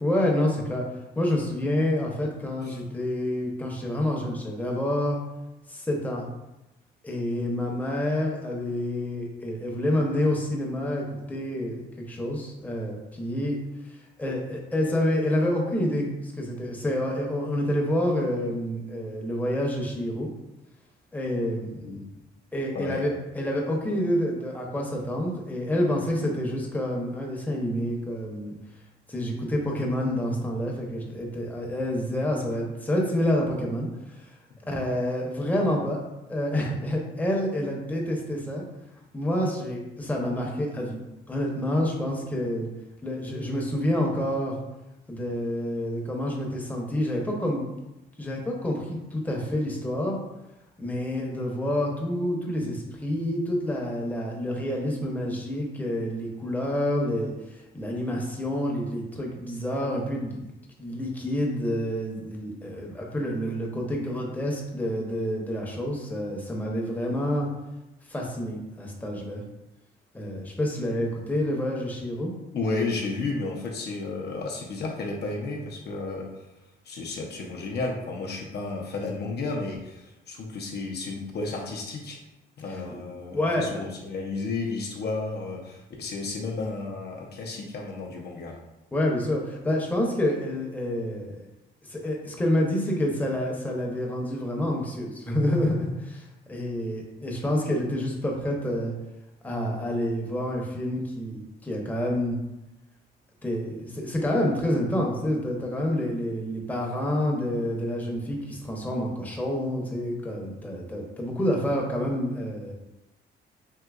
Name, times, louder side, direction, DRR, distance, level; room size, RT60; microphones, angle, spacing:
voice 1, 0.0-0.8 1.2-5.2 5.7-6.3 7.0-13.6 14.2-20.3 21.1-21.8 22.5-28.5 29.1-34.3 34.7-36.0 36.3-38.6 39.1-41.0 41.3-42.7 43.0-44.6 45.1-47.6 48.2-50.2 50.8-60.5 60.8-67.5 68.1-69.4 70.1-72.3 82.7-83.0 83.3-83.7 88.9-91.4 91.9-98.9 99.4-102.4 103.4-112.7, left 1 dB, 10° left, -1 dB, 0.7 m, -28 dB
voice 2, 21.8-22.1 22.7-23.0 72.5-76.4 76.9-82.2 82.6-88.5, left 3 dB, 55° left, 0 dB, 0.5 m, -32 dB
3.6 x 2.7 x 2.3 m, 0.95 s
cardioid pair, 90°, 20 cm